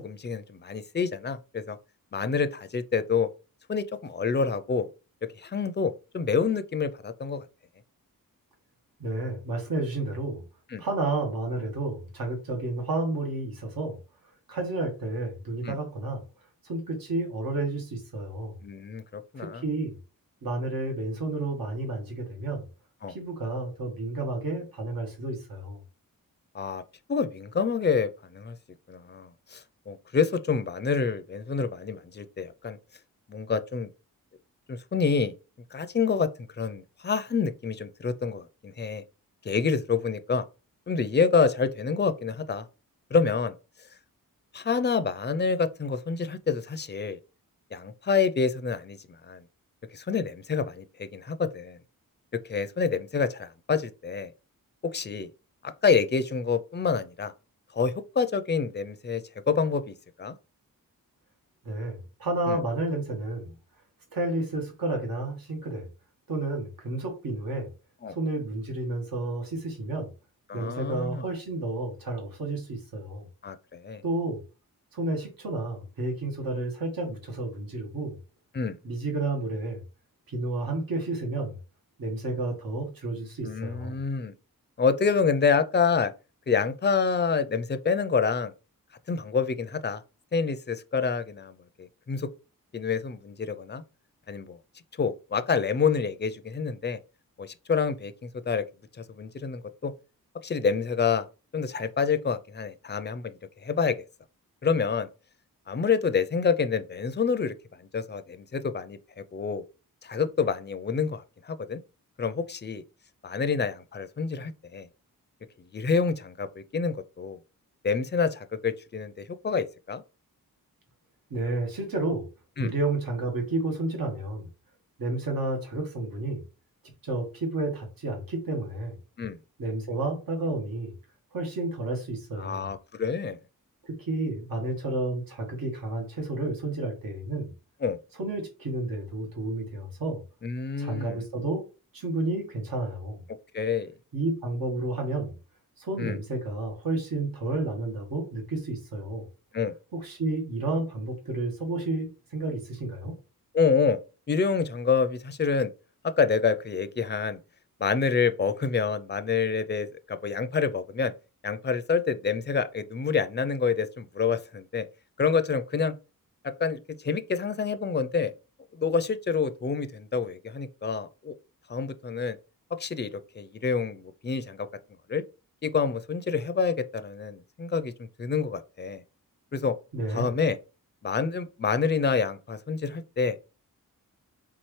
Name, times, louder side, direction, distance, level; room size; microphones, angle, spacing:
voice 1, 0.0-1.8 2.1-3.3 3.7-4.9 5.4-7.4 10.7-10.8 15.6-15.8 18.6-19.6 23.0-23.1 26.5-26.8 27.1-28.6 28.9-32.8 33.3-33.9 34.7-35.3 35.7-36.3 36.6-39.0 39.4-40.4 40.9-42.6 43.1-43.5 44.5-47.2 47.7-49.0 49.2-49.4 49.9-51.8 52.3-54.3 54.9-55.3 55.6-57.3 57.7-60.4 62.5-62.6 68.0-68.2 70.5-71.3 73.4-74.0 78.5-78.8 83.4-84.3 84.8-86.1 86.5-88.5 89.1-90.0 90.3-92.3 92.7-93.8 94.3-94.6 95.0-97.0 97.4-98.6 99.0-99.9 100.4-101.3 101.5-103.3 103.6-104.0 104.6-105.1 105.7-107.5 107.9-109.6 110.0-111.8 112.2-112.8 113.2-114.9 115.7-117.4 117.8-120.0 122.6-122.7 129.2-129.4 132.4-133.4 137.8-138.0 140.4-141.2 143.5-143.9 146.0-146.2 149.5-149.7 153.5-154.0 154.3-155.7 156.0-157.4 157.8-161.1 161.4-164.8 165.2-166.0 166.4-168.3 168.7-171.3 171.7-172.4 172.8-174.7 175.1-175.2 175.6-179.0 179.5-179.7 180.1-180.6 181.0-183.5, left 5 dB, 30° left, 0.5 m, -27 dB
voice 2, 9.0-10.4 10.8-14.0 14.5-16.2 16.6-18.6 19.3-19.9 20.4-22.6 23.1-25.8 61.6-63.5 64.1-65.9 66.3-67.7 68.1-70.1 70.5-73.2 74.0-74.4 74.9-78.2 78.8-79.8 80.3-81.6 82.0-84.0 121.3-122.3 122.6-124.5 125.0-126.4 127.0-128.9 129.6-130.9 131.3-132.7 133.8-137.5 138.2-140.2 140.8-141.6 141.9-143.2 144.1-145.4 145.8-149.2 149.9-153.2 179.9-180.3, right 2 dB, 70° right, 1.6 m, -31 dB
4.4 x 3.7 x 3.2 m
wide cardioid pair, 80°, 36 cm